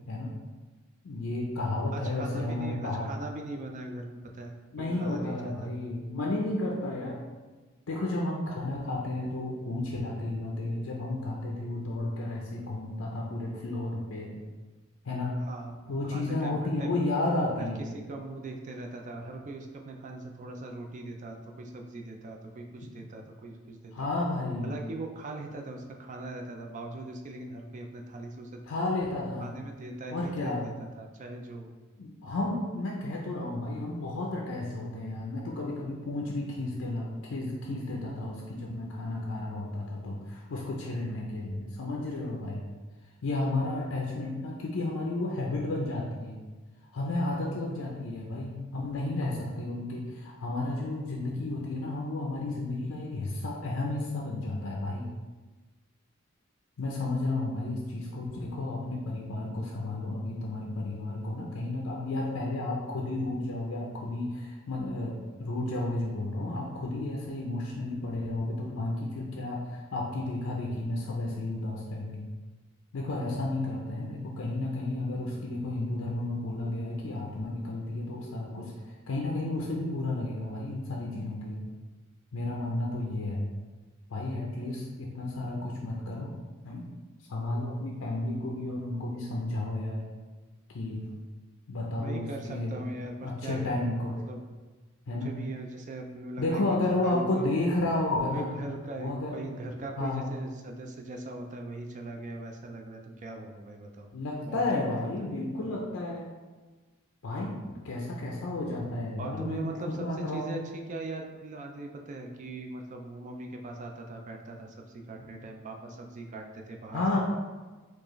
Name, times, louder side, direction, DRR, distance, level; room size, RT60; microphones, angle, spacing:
voice 1, 1.0-3.1 4.7-7.2 7.9-14.4 15.0-15.4 15.9-17.9 22.8-22.9 23.9-24.8 28.6-29.5 30.1-30.7 32.0-42.6 43.2-46.4 46.9-55.1 56.8-72.2 72.9-81.6 82.3-83.4 84.1-86.3 86.6-86.8 87.3-90.1 90.7-91.1 91.7-92.8 93.2-94.2 95.1-95.3 96.4-98.5 99.0-99.4 100.0-100.4 104.1-106.3 107.2-107.6 107.8-110.5 116.9-117.2, left 2 dB, 80° left, -1 dB, 0.5 m, -32 dB
voice 2, 1.9-5.7 15.4-16.9 17.6-23.9 24.6-28.6 29.4-31.7 92.0-93.9 94.3-94.4 95.1-97.4 98.3-104.1 104.4-105.0 105.4-105.7 109.2-117.2, right 2 dB, 35° right, 3 dB, 0.4 m, -40 dB
4.5 x 2.4 x 3.0 m, 1.3 s
head